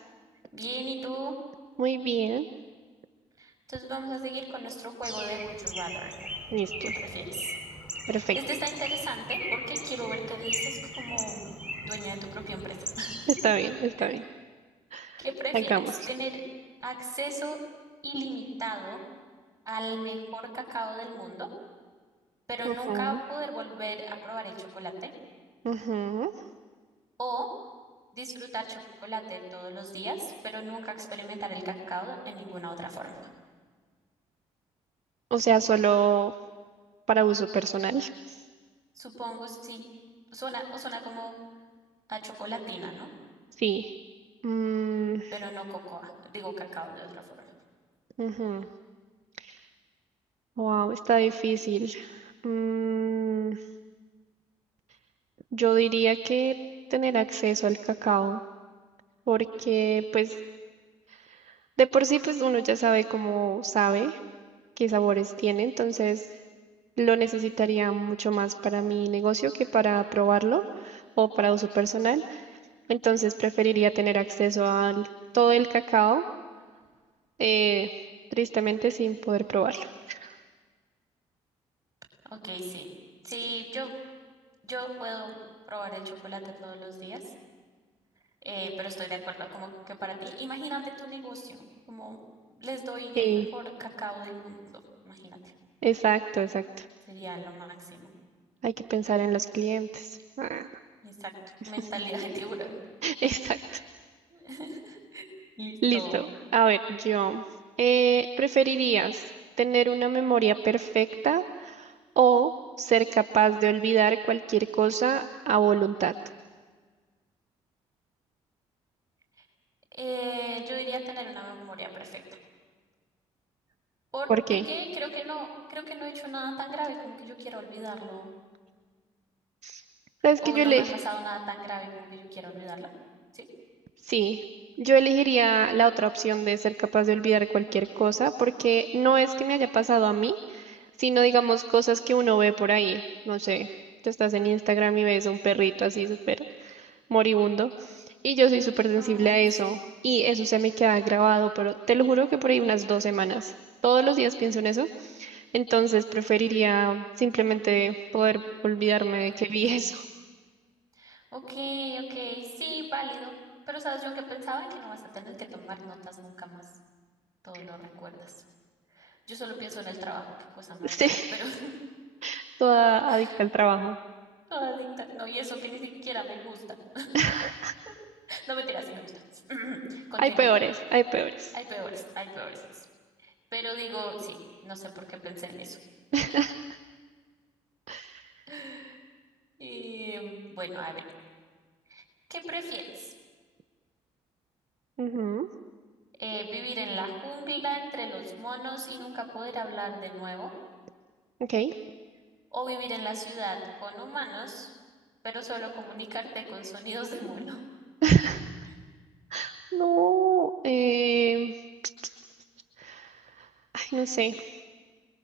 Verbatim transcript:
Bien, ¿y tú? Muy bien. Entonces vamos a seguir con nuestro juego de Would You Rather. Listo. ¿Qué prefieres? Perfecto. Este está interesante porque quiero ver qué dices como dueña de tu propia empresa. Está bien, está bien. ¿Qué prefieres? Hagamos. ¿Tener acceso ilimitado al mejor cacao del mundo, pero uh-huh. nunca poder volver a probar el chocolate? Uh-huh. ¿O disfrutar chocolate todos los días, pero nunca experimentar el cacao de ninguna otra forma? O sea, solo para uso personal. Supongo, sí. Suena, suena como a chocolatina, ¿no? Sí. Mm. Pero no cocoa, digo cacao de otra forma. Uh-huh. Wow, está difícil. Mm. Yo diría que tener acceso al cacao, porque pues de por sí pues uno ya sabe cómo sabe, qué sabores tiene, entonces lo necesitaría mucho más para mi negocio que para probarlo o para uso personal. Entonces preferiría tener acceso a todo el cacao, eh, tristemente sin poder probarlo. Ok, sí. Sí, yo, yo puedo probar el chocolate todos los días, eh, pero estoy de acuerdo como que para ti. Imagínate tu negocio, como les doy sí. el mejor cacao del mundo, imagínate. Exacto, exacto. Sería lo máximo. Hay que pensar en los clientes. Exacto, mentalidad de tiburón. Exacto. Listo. Listo. A ver, yo. Eh, ¿preferirías tener una memoria perfecta o ser capaz de olvidar cualquier cosa a voluntad? Eh, yo diría tener una memoria perfecta. Por, ¿Por qué? Porque creo que no, creo que no he hecho nada tan grave como que yo quiera olvidarlo. ¿Sabes que o yo no le... me ha pasado nada tan grave como que yo quiera olvidarlo? ¿Sí? Sí, yo elegiría la otra opción de ser capaz de olvidar cualquier cosa, porque no es que me haya pasado a mí, sino digamos cosas que uno ve por ahí. No sé, tú estás en Instagram y ves a un perrito así súper moribundo, y yo soy súper sensible a eso, y eso se me queda grabado, pero te lo juro que por ahí unas dos semanas. Todos los días pienso en eso, entonces preferiría simplemente poder olvidarme de que vi eso. Ok, ok, sí, válido. Pero sabes, yo que pensaba que no vas a tener que tomar notas nunca más. Todo lo recuerdas. Yo solo pienso en el trabajo, qué cosa más. Sí. Pero... Toda adicta al trabajo. Toda adicta, no, y eso que ni siquiera me gusta. No me tiras, sí me gusta. Hay peores, hay peores. Hay peores, hay peores. Pero digo, sí, no sé por qué pensé en eso. Y bueno, a ver. ¿Qué prefieres? Uh-huh. Eh, ¿vivir en la jungla entre los monos y nunca poder hablar de nuevo? Ok. ¿O vivir en la ciudad con humanos, pero solo comunicarte con sonidos de mono? No, eh... Ay, no sé.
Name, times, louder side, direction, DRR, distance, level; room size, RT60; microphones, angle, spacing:
voice 1, 0.5-1.3 3.4-6.1 6.8-7.5 8.0-11.4 11.8-13.2 14.0-14.1 15.2-16.4 16.8-17.6 18.0-19.0 19.6-21.5 22.5-25.1 27.2-27.5 28.1-33.3 39.0-39.9 40.3-41.3 42.1-43.1 44.9-45.0 45.3-47.4 82.3-82.9 83.2-83.9 84.6-85.4 85.7-87.2 88.4-92.2 92.6-94.6 95.0-95.4 97.1-98.1 101.0-101.3 101.6-102.8 103.5-103.7 104.3-105.3 105.6-106.2 119.4-119.5 119.9-122.2 124.1-124.3 124.6-128.3 130.4-132.9 133.3-133.5 149.0-149.4 159.3-159.8 161.0-163.3 163.7-166.6 167.4-168.3 168.9-171.1 171.4-171.7 173.1-173.4 174.5-176.6 176.9-177.1 178.3-179.1 179.5-180.5 181.5-182.6 183.2-185.8 188.5-189.0 189.6-191.0 191.9-192.0 192.3-193.1 196.2-200.5 202.5-204.7 205.2-207.6 208.6-208.7, right 2 dB, 25° right, 4 dB, 6.7 m, -37 dB
voice 2, 1.8-2.5 6.5-6.9 8.1-8.4 13.4-14.2 14.9-15.2 15.5-15.9 22.6-23.2 25.6-26.3 35.3-36.3 37.1-38.4 43.6-43.9 44.4-45.4 48.2-48.7 49.4-49.6 50.6-53.6 55.5-56.5 56.9-58.4 59.3-60.4 61.1-64.2 64.8-66.3 67.0-72.5 72.9-75.1 75.3-76.2 77.4-77.9 78.3-80.3 93.2-93.5 95.8-96.9 98.6-100.7 103.0-103.8 105.8-106.3 106.5-107.4 107.8-109.2 109.6-112.5 112.8-116.1 124.3-124.6 129.6-129.8 130.2-130.9 134.0-134.4 134.8-143.7 144.0-153.5 153.8-160.1 167.5-167.6 170.8-171.4 172.2-174.0 177.1-177.7 180.2-181.5 186.1-186.6 187.9-188.3 195.0-195.5 201.5-201.7 208.0-208.4 209.3-211.5 212.8-213.5 213.7-214.5, right 8 dB, 55° right, 13 dB, 0.9 m, -25 dB
Bird, 5.0-13.8, right 1 dB, 5° right, 7.3 m, -37 dB
29.5 x 22.0 x 7.8 m, 1.5 s
hypercardioid pair, 40°, 14 cm